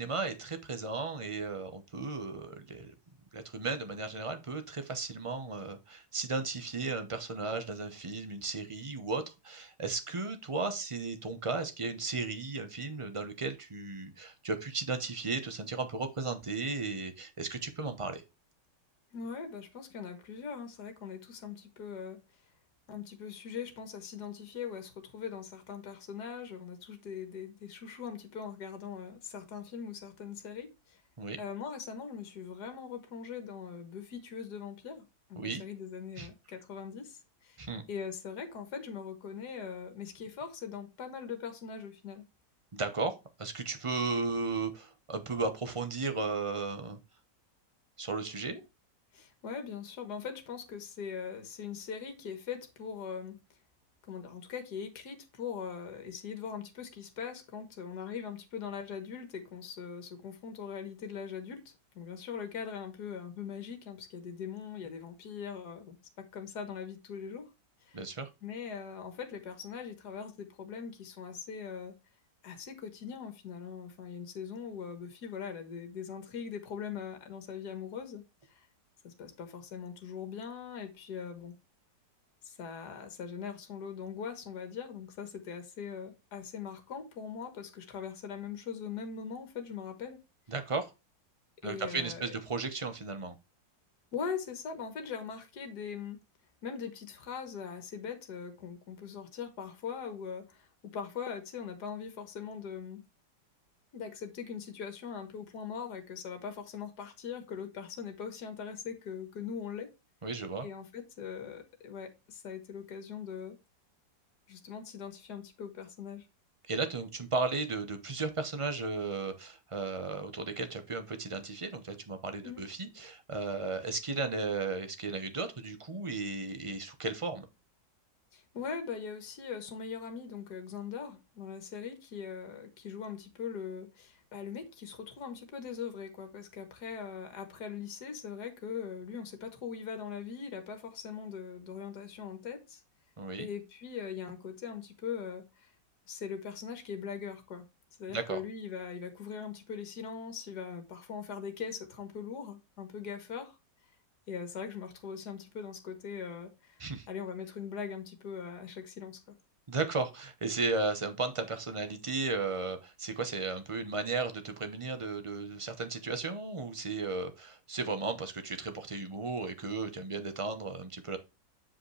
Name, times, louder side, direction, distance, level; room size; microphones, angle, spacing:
voice 1, 0.0-2.9 3.3-18.2 31.2-31.4 35.4-35.6 36.2-36.3 37.6-37.8 42.7-47.0 48.0-48.6 67.9-68.3 90.5-90.9 91.6-93.4 110.2-110.7 116.7-127.5 143.2-143.5 148.1-148.4 156.8-157.1 159.7-171.2, right 3 dB, 30° right, 0.6 m, -35 dB
voice 2, 19.1-22.2 22.9-31.0 31.4-35.0 35.3-37.6 37.9-42.2 48.5-48.6 49.1-53.4 54.0-67.5 67.9-68.0 68.4-72.0 72.4-78.2 78.5-78.6 79.0-81.6 82.5-90.2 91.6-92.4 94.1-96.2 96.6-103.0 103.9-109.9 110.6-113.6 114.5-116.3 122.4-122.6 128.3-142.8 143.4-145.7 146.1-147.6 148.0-153.6 154.3-156.8 157.1-159.4, left 6 dB, 65° left, 1.9 m, -41 dB
8.6 x 5.0 x 3.2 m
omnidirectional pair, 1.9 m